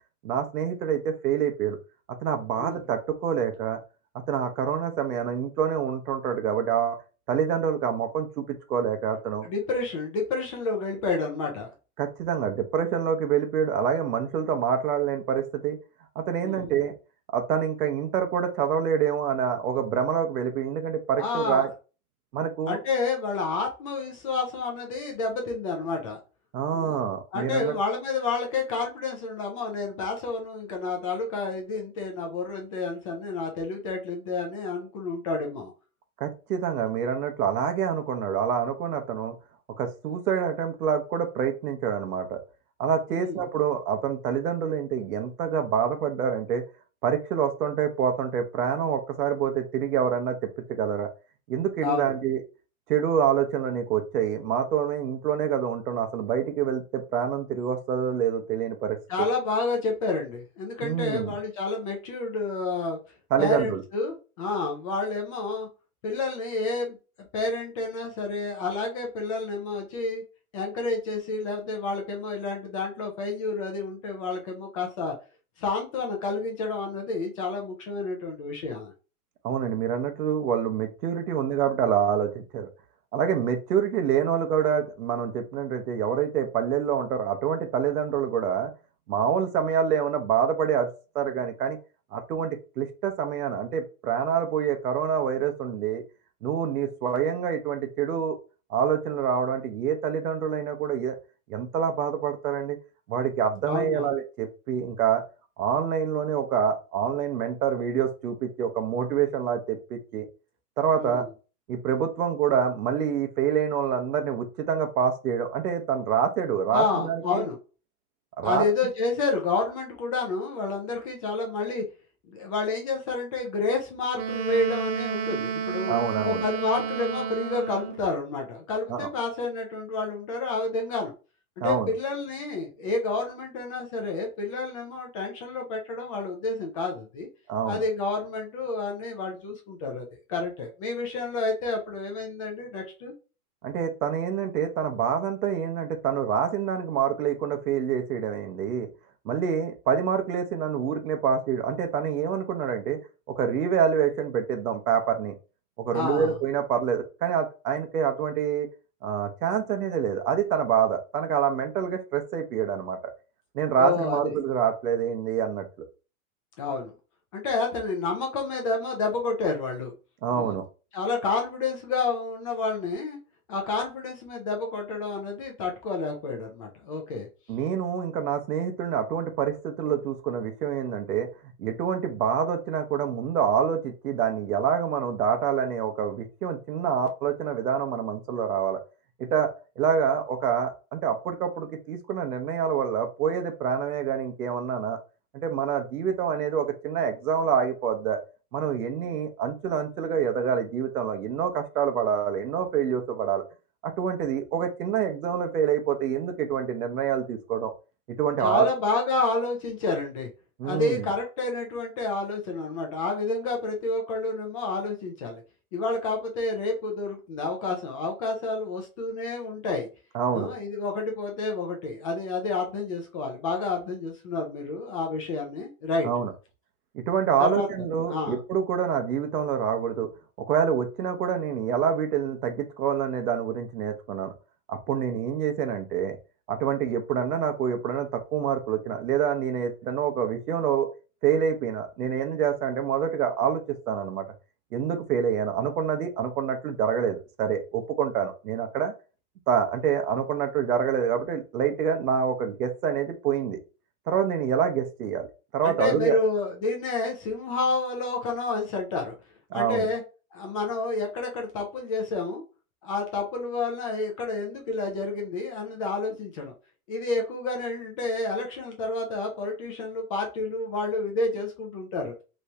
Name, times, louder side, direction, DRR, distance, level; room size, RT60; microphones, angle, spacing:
voice 1, 0.2-1.8 2.2-3.8 4.3-7.0 7.3-9.5 12.0-15.8 16.1-16.9 17.3-21.7 22.3-22.8 26.5-27.8 36.2-39.3 39.8-42.4 42.8-46.6 47.0-51.1 51.5-52.4 52.9-59.0 60.8-61.4 63.3-63.8 79.4-82.7 83.1-88.7 89.1-90.9 91.1-91.8 92.1-96.0 96.4-98.4 98.7-101.2 101.5-102.8 103.1-105.2 105.6-110.3 110.8-111.2 111.7-117.5 118.4-118.7 125.9-126.5 128.9-129.1 131.6-131.9 137.5-137.8 143.6-148.9 149.2-153.0 153.4-155.3 155.8-158.7 159.0-163.0 163.5-165.9 170.2-170.6 177.5-181.3 181.6-188.8 189.2-189.5 189.8-195.0 195.3-198.2 198.5-203.4 203.8-207.7 208.1-208.7 210.6-211.1 220.1-220.5 226.0-226.3 226.9-230.1 230.4-234.3 234.7-236.2 236.5-240.9 241.2-244.2 244.7-248.9 249.5-253.6 254.1-255.3 255.5-256.2 259.5-259.9, right 8 dB, 85° right, 6 dB, 0.9 m, -26 dB
voice 2, 9.4-11.7 16.4-16.7 21.2-21.7 22.7-26.2 26.7-35.7 43.1-43.4 51.8-52.1 59.1-63.0 63.4-65.7 66.0-67.0 67.3-70.2 70.5-75.2 75.6-78.9 103.7-104.1 111.0-111.3 116.7-117.6 118.4-121.8 122.3-126.0 126.2-131.1 131.6-137.3 137.7-143.1 155.9-156.4 163.8-164.3 166.6-166.9 167.3-169.9 170.3-170.6 170.9-173.2 173.5-177.3 208.4-210.3 210.6-215.4 215.7-219.9 220.3-226.1 227.4-227.7 228.1-228.4 255.6-259.2 259.5-260.0 260.3-262.4 262.8-266.5 266.9-272.1, left 3 dB, 25° left, 2 dB, 0.4 m, -29 dB
Wind instrument woodwind instrument, 124.1-128.1, right 7 dB, 55° right, 0.6 m, -31 dB
3.1 x 2.7 x 3.2 m, 0.32 s
supercardioid pair, 160°, 44 cm